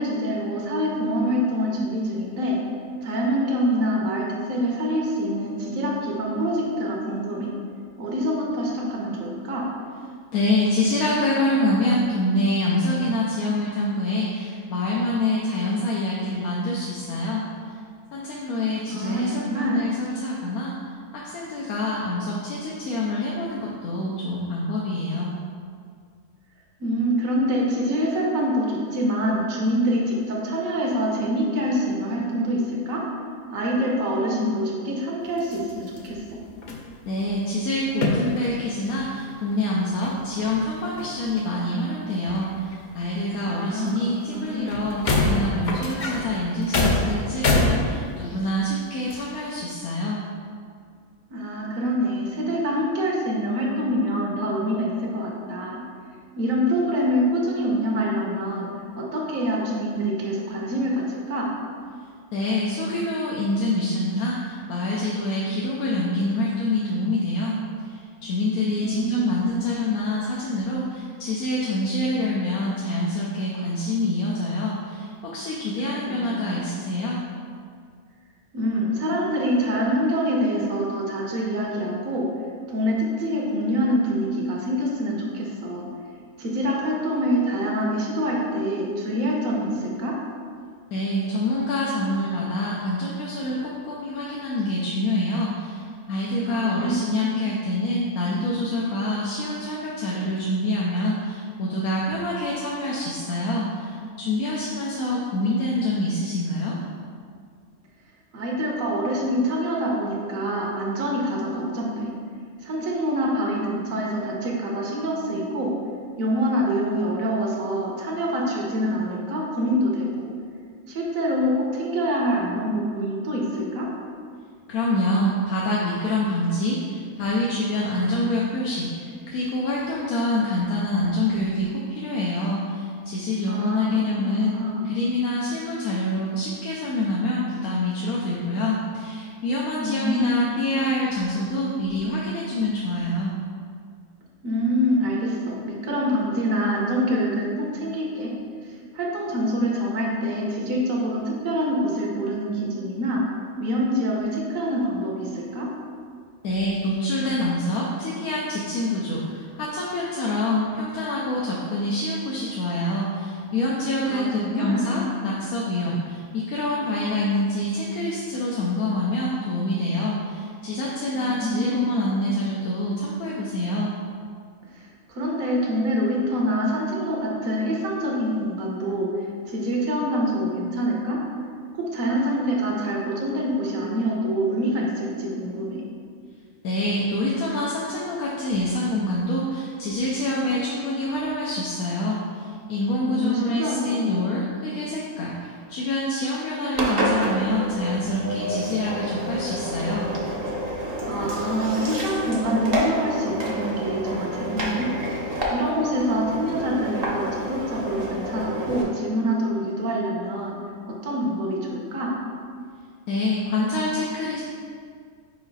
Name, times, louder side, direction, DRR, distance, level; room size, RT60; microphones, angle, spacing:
voice 1, 0.0-2.6 3.0-7.5 8.0-9.6 18.9-19.9 26.8-33.0 33.5-36.2 43.4-44.8 51.3-55.8 56.4-58.7 59.0-61.5 68.8-69.4 75.8-76.6 78.5-82.3 82.7-85.9 86.4-90.1 96.4-97.2 108.3-112.1 112.6-115.7 116.2-120.3 120.9-123.9 133.5-135.0 139.8-140.6 144.4-148.3 148.9-153.2 153.6-155.7 164.0-164.9 171.2-172.0 174.7-179.1 179.5-181.2 181.7-185.8 193.0-194.4 201.0-204.9 205.5-210.6 210.9-212.1, equal, 70° right, -2 dB, 1.4 m, -25 dB
voice 2, 10.3-17.4 18.1-20.7 21.1-25.3 37.1-50.2 62.3-77.2 90.9-106.8 124.7-134.5 134.8-143.3 156.4-173.9 186.6-200.1 213.1-214.4, left 1 dB, 80° left, -4 dB, 1.2 m, -26 dB
sound 1, 35.4-36.2 36.5-37.3 38.0-38.5 38.9-39.2 39.6-39.7 40.0-41.5 42.3-43.3 43.9-44.0 44.3-44.4 44.7-48.4 49.1-49.2, left 2 dB, 50° left, 0.6 m, -26 dB
Engine, 196.7-208.8, equal, 45° right, 0.9 m, -29 dB
4.9 x 4.8 x 4.0 m, 2.1 s
omnidirectional pair, 1.5 m